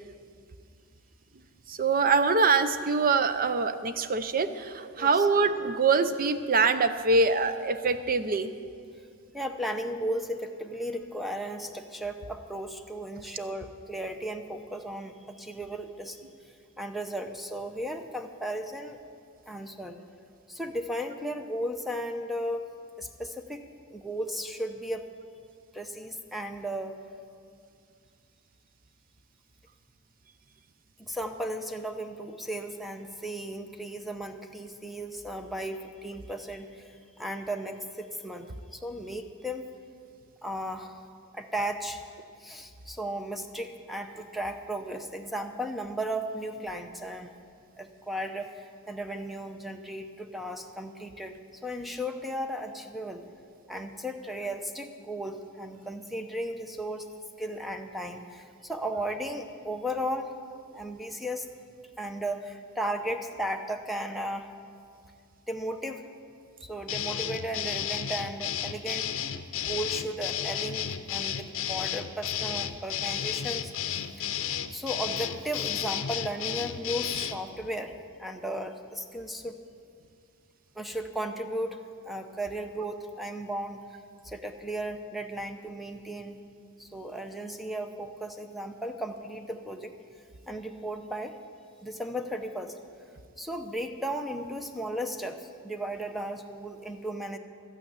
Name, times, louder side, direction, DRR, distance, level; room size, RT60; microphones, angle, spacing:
voice 1, 1.7-8.5, right 4 dB, 40° right, 11 dB, 0.6 m, -24 dB
voice 2, 5.0-5.3 9.3-16.2 16.8-19.0 19.5-20.0 20.5-23.6 23.9-25.1 25.7-27.0 31.0-38.5 38.7-39.7 40.4-41.0 41.3-42.0 42.4-47.3 47.8-53.2 53.7-57.1 57.4-60.3 60.7-61.5 62.0-64.5 65.5-66.1 66.6-69.1 69.6-70.8 71.1-73.7 74.1-74.2 74.7-77.9 78.2-79.6 80.8-81.8 82.0-83.8 84.2-86.4 86.8-89.9 90.5-91.3 91.8-92.8 93.4-97.4, right 1 dB, ahead, 6 dB, 0.7 m, -35 dB
sound 1, 66.9-77.4, left 9 dB, 65° left, 0.7 m, -32 dB
13.0 x 8.9 x 8.9 m, 2.3 s
head